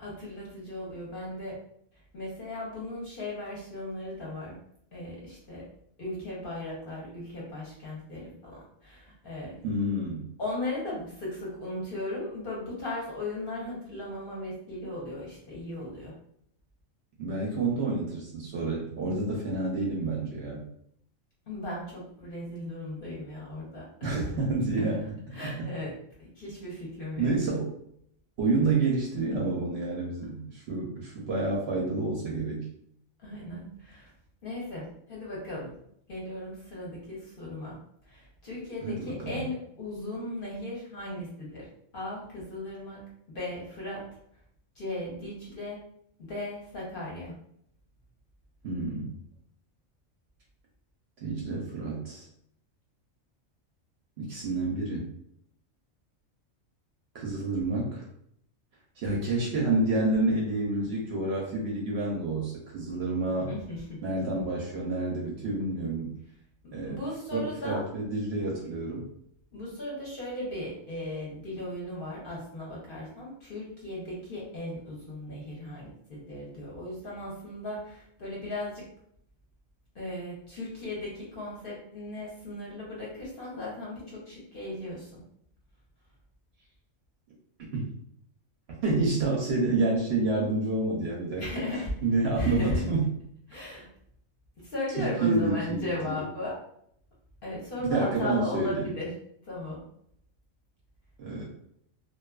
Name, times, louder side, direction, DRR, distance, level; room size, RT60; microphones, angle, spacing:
voice 1, 0.0-1.6 2.1-4.5 4.9-5.6 6.0-9.6 10.4-16.1 17.9-18.0 21.5-24.3 24.8-25.0 25.3-25.9 26.2-27.4 33.2-34.1 34.4-35.8 36.1-37.8 38.1-41.7 41.9-43.0 43.3-44.0 44.8-45.8 46.2-47.3 63.4-64.0 66.8-67.8 69.5-78.9 79.9-85.2 91.4-91.9 92.2-92.8 93.5-93.9 94.6-96.6 97.4-99.1 99.4-99.8, left 1 dB, 50° left, -5 dB, 0.7 m, -37 dB
voice 2, 9.6-10.2 17.2-20.6 24.0-25.1 27.2-27.7 28.4-32.7 38.8-39.4 48.6-49.1 51.2-52.3 54.2-55.0 57.1-58.0 59.0-63.5 64.0-66.1 66.7-67.0 67.3-69.0 87.7-87.9 88.8-91.6 92.0-93.0 95.0-96.2 97.8-98.9 101.2-101.4, right 2 dB, 65° right, -3 dB, 0.7 m, -29 dB
2.6 x 2.2 x 2.3 m, 0.71 s
omnidirectional pair, 1.4 m